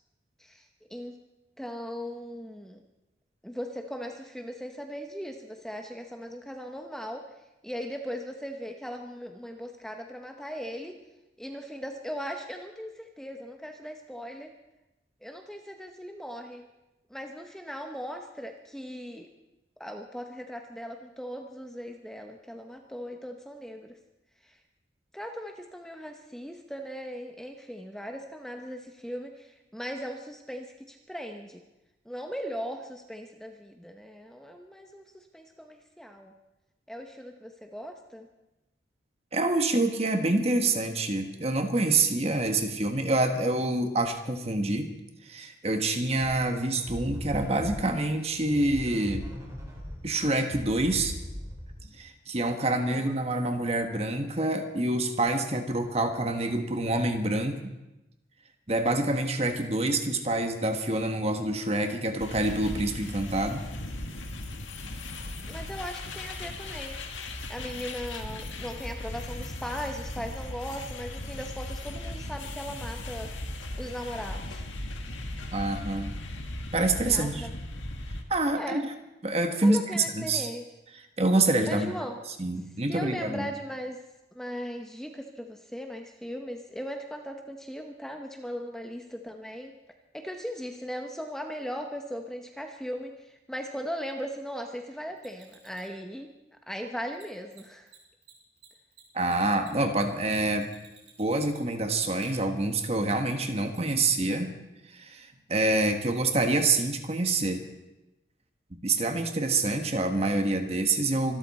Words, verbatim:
Então, você começa o filme sem saber disso. Você acha que é só mais um casal normal. E aí depois você vê que ela arruma uma emboscada pra matar ele. E no fim das. Eu acho. Eu não tenho certeza, eu não quero te dar spoiler. Eu não tenho certeza se ele morre. Mas no final mostra que a- o porta-retrato dela com todos os ex dela, que ela matou, e todos são negros. Trata uma questão meio racista, né? En- Enfim, várias camadas desse filme, mas é um suspense que te prende. Não é o melhor suspense da vida, né? É um- é mais um suspense comercial. É o estilo que você gosta? É um estilo que é bem interessante. Eu não conhecia esse filme, eu, a- eu acho que confundi. Eu tinha visto um que era basicamente Shrek dois, que é um cara negro namora uma mulher branca e os pais querem trocar o cara negro por um homem branco. Daí é basicamente Shrek dois, que os pais da Fiona não gostam do Shrek e quer trocar ele pelo príncipe encantado. Mas eu acho que tem a ver também. A menina não tem aprovação dos pais, os pais não gostam, mas no fim das contas todo mundo sabe que ela mata os namorados. Aham. Parece Você acha? interessante. Ah, É, é, é vale filmes a pena a interessantes. experiência. Eu gostaria de dar Mas, uma olhada, João, sim. se Muito eu lembrar obrigado. de mais, mais dicas pra você, mais filmes, eu entro em contato contigo, tá? Vou te mandando uma lista também. É que eu te disse, né? Eu não sou a melhor pessoa pra indicar filme, mas quando eu lembro assim, nossa, esse vale a pena. Aí, aí vale mesmo. Ah, não, pode- é, boas recomendações, alguns que eu realmente não conhecia, é, que eu gostaria sim de conhecer. Extremamente interessante a maioria desses, eu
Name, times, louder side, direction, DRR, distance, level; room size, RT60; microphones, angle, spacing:
voice 1, 0.4-1.2 1.6-2.8 3.4-7.2 7.6-11.0 11.4-14.5 15.2-16.7 17.1-19.3 19.8-24.0 24.4-24.6 25.1-31.6 32.1-36.3 36.9-38.3 52.6-53.1 65.5-67.0 67.5-73.3 73.8-74.6 77.1-77.5 78.5-78.8 79.6-80.7 81.7-82.2 82.9-84.0 84.3-89.7 90.1-96.3 96.7-97.9, equal, 5° left, 4 dB, 0.8 m, -38 dB
voice 2, 39.3-44.9 45.2-49.3 50.0-51.2 51.9-57.6 58.7-63.6 75.5-76.2 76.7-77.5 78.3-78.9 79.2-80.5 81.2-81.9 82.4-83.5 99.1-100.7 101.2-104.5 104.9-107.6 108.8-111.4, right 2 dB, 35° right, 6 dB, 1.4 m, -27 dB
sound 1, 46.2-52.0, equal, 15° right, 2.9 m, -40 dB
sound 2, 62.2-78.2, left 1 dB, 90° left, 1.8 m, -37 dB
Mechanisms, 95.2-95.9 97.1-97.2 97.5-97.6 97.9-98.0 98.2-101.8 102.2-102.3 103.7-103.8, right 7 dB, 70° right, 5.0 m, -54 dB
25.5 x 12.5 x 4.3 m, 0.99 s
head